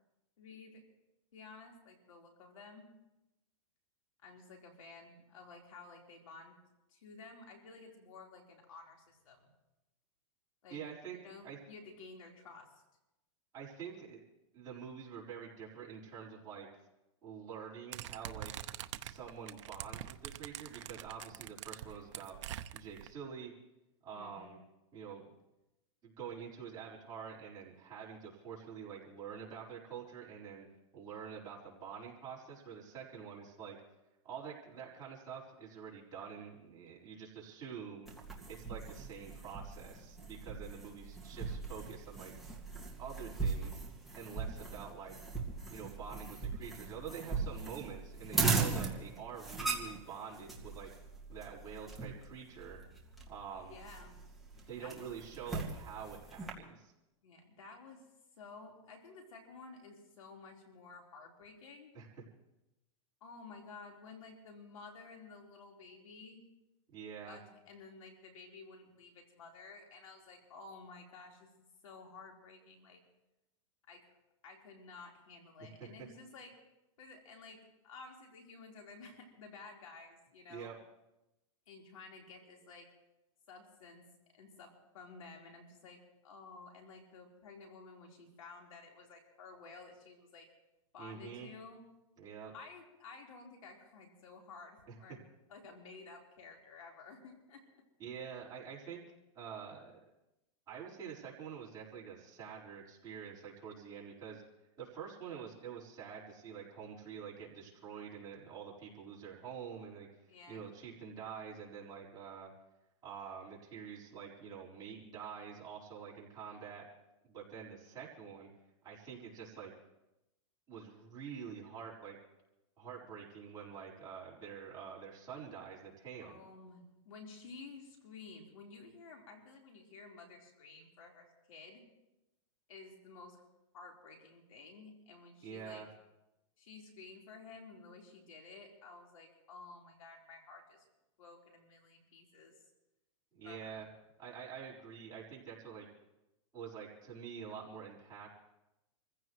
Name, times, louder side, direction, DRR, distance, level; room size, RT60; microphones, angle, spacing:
voice 1, 0.4-0.8 1.3-2.9 4.2-6.5 6.9-9.5 10.6-10.8 11.2-12.7 21.2-21.4 24.1-24.5 53.7-54.2 54.8-55.1 57.2-58.1 58.4-61.9 63.2-66.4 67.2-73.0 73.9-74.1 74.4-76.6 77.0-80.7 81.7-82.9 83.5-84.0 84.3-90.5 90.9-91.9 92.5-97.6 110.3-110.6 126.2-131.9 132.7-133.5 133.7-135.8 136.6-140.8 141.2-142.6 143.4-143.8, left 4 dB, 80° left, 0 dB, 4.2 m, -53 dB
voice 2, 10.7-11.2 11.4-11.6 13.5-14.2 14.5-16.7 17.2-18.5 19.0-23.5 24.0-24.6 24.9-25.3 26.0-30.6 30.9-33.8 34.2-38.1 38.5-42.4 43.0-43.8 44.1-45.1 45.7-50.9 51.3-52.8 53.3-53.8 54.5-56.9 61.9-62.2 66.9-67.4 80.5-80.7 91.0-91.5 92.2-92.5 94.9-95.0 98.0-99.0 99.3-100.0 100.7-104.4 104.8-112.5 113.0-116.9 117.2-118.5 118.8-119.7 120.7-122.2 122.8-126.4 135.4-135.9 143.3-143.9 144.2-145.9 146.5-148.3, right 7 dB, 20° right, -6 dB, 4.6 m, -47 dB
sound 1, 17.9-23.1, right 12 dB, 65° right, 0.8 m, -44 dB
sound 2, 38.1-56.5, right 4 dB, ahead, 2.1 m, -39 dB
27.5 x 15.5 x 3.2 m, 0.94 s
supercardioid pair, 150°, 17 cm